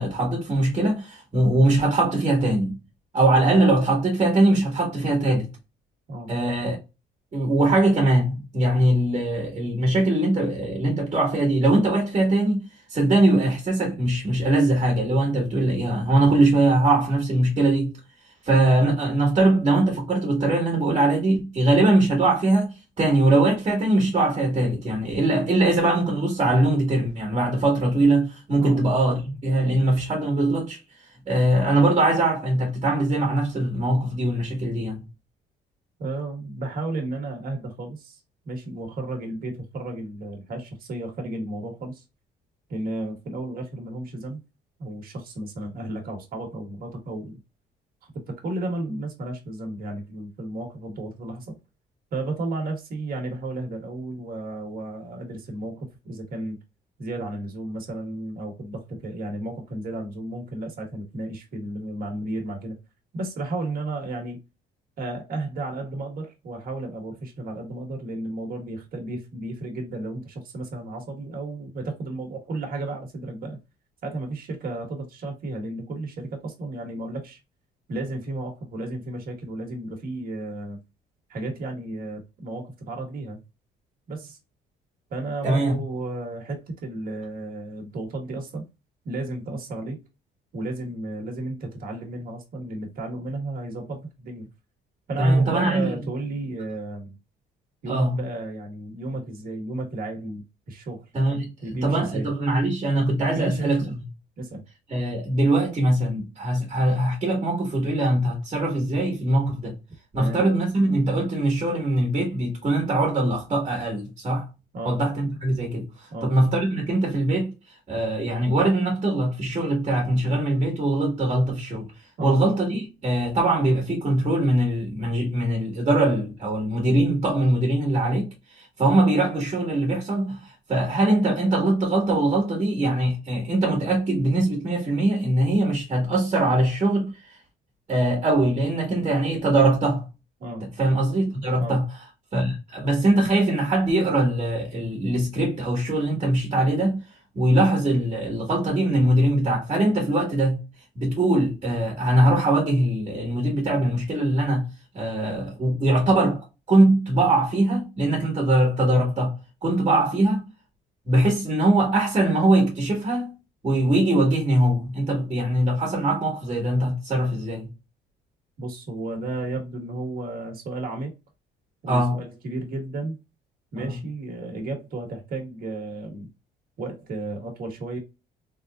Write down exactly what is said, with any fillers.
اتحطيت في مشكلة و- ومش هتحط فيها تاني، او على الاقل لو اتحطيت فيها تاني مش هتحط فيها تالت. اه. آه، وحاجة كمان يعني ال- المشاكل اللي انت اللي انت بتقع فيها دي لو انت وقعت فيها تاني صدقني بيبقى احساسك مش مش ألذ حاجة، اللي هو انت بتقول لي يا هو انا كل شوية هقع في نفس المشكلة دي. فنفترض لو انت فكرت بالطريقة اللي انا بقول عليها دي غالبا مش هتقع فيها تاني، ولو وقعت فيها تاني مش هتقع فيها تالت يعني، الا الا اذا بقى ممكن تبص على اللونج تيرم يعني بعد فترة طويلة ممكن اه. تبقى اه فيها، لان ما فيش حد ما بيغلطش. آه، انا برضو عايز اعرف انت بتتعامل ازاي مع نفس المواقف دي والمشاكل دي يعني. آه، بحاول ان انا اهدى خالص ماشي، واخرج البيت واخرج الحياه الشخصيه خارج الموضوع خالص، لان في الاول والاخر ما لهمش ذنب. او الشخص مثلا اهلك او اصحابك او مراتك او خطيبتك، كل ده مال- الناس مالهاش بالذنب يعني في في المواقف والضغوطات اللي حصلت. فبطلع نفسي يعني، بحاول اهدى الاول و... وادرس الموقف اذا كان زياده عن اللزوم مثلا، او بالضغط ك... يعني الموقف كان زياده عن اللزوم، ممكن لا ساعتها نتناقش في ال- مع المدير مع كده. بس بحاول ان انا يعني آه، اهدى على قد ما اقدر، واحاول ابقى بروفيشنال على قد ما اقدر، لان الموضوع بيخت... بيف... بيفرق جدا لو انت شخص مثلا عصبي، او بتاخد الموضوع كل حاجه بقى على صدرك بقى. ساعتها ما فيش شركه هتقدر تشتغل فيها، لان كل الشركات اصلا يعني ما اقولكش لازم في مواقف، ولازم في مشاكل، ولازم يبقى في آه، حاجات يعني آه، مواقف تتعرض ليها. بس فانا تمام. برضو آه، حته ال- آه، الضغوطات دي اصلا لازم تاثر عليك، ولازم آه، لازم انت تتعلم منها اصلا، لان التعلم منها هيظبط لك الدنيا. فانا عايزك تمام طب انا بقى عايز تقول لي آه، يومك اه بقى، يعني يومك ازاي، يومك العادي في الشغل تمام. طب بيمشي أنا- ازاي؟ طب معلش انا كنت عايز ماشي اسالك اسال. سؤال. اسال. آه، دلوقتي مثلا هس- ه- هحكي لك موقف وتقول لي انت هتتصرف ازاي في الموقف ده. تمام. نفترض مثلا انت قلت ان الشغل من البيت بتكون انت عرضة للاخطاء اقل، صح؟ اه. وضحت انت حاجه زي كده. طب اه. نفترض انك انت في البيت، آه، يعني وارد انك تغلط في الشغل بتاعك، انت شغال من البيت وغلطت غلطه في الشغل، اه. والغلطه دي آه، طبعا بيبقى فيه كنترول من ال من من الاداره ال- او المديرين، طاقم المديرين اللي عليك، فهم بيراقبوا الشغل اللي بيحصل. فهل انت انت غلطت غلطه والغلطه دي يعني آه، انت متاكد بنسبه مية في المية ان هي مش هتاثر على الشغل آه، قوي لانك انت يعني ايه تداركتها؟ اه. فاهم قصدي اه. تداركتها. ف... بس انت خايف ان حد يقرا ال... ال... السكريبت او الشغل اللي انت مشيت عليه ده ويلاحظ ال- الغلطه دي من المديرين بتاعك، فهل انت في الوقت ده بتقول آه انا هروح اواجه ال- المدير بتاعي بالمشكله اللي انا آه ويعتبر كنت بقع فيها لانك انت تداركتها كنت بقع فيها، بحس ان هو احسن ما هو يكتشفها وي- ويجي يواجهني هو، انت ب- يعني لو حصل معاك موقف زي ده انت هتتصرف ازاي؟ بص، هو ده يبدو ان هو سؤال عميق اه. وسؤال كبير جدا. اه. ماشي، آه، اجابته هتحتاج آه، وقت آه، اطول شويه.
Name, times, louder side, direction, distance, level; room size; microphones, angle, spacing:
voice 1, 0.0-2.8 3.1-5.5 6.3-6.8 7.3-17.9 18.5-30.8 31.3-35.0 85.4-85.7 95.2-95.9 97.9-98.2 101.1-103.8 104.9-109.7 110.1-114.5 114.8-115.9 116.2-117.5 117.9-121.9 122.2-128.3 128.6-137.1 137.9-140.0 140.8-141.9 142.3-147.0 147.3-150.6 151.0-154.7 154.9-159.3 159.6-160.4 161.1-163.3 163.6-167.7 171.9-172.2 173.8-174.0, right 1 dB, 35° right, 1.9 m, -22 dB
voice 2, 36.0-42.0 42.7-44.4 44.8-47.4 48.0-51.6 52.1-56.6 57.0-62.8 63.1-64.4 65.0-73.6 74.0-77.4 77.9-80.8 81.3-83.4 84.1-84.4 85.1-88.6 89.0-90.0 90.5-94.5 95.1-97.2 97.8-101.1 101.6-102.3 103.3-104.0 104.4-104.6 110.2-110.4 114.7-115.0 116.1-116.3 122.2-122.4 140.4-140.7 141.6-141.8 168.6-171.1 171.8-173.2 173.7-176.3 176.8-178.0, right 2 dB, 55° right, 1.7 m, -33 dB
3.9 x 3.6 x 2.5 m
cardioid pair, 125°, 18 cm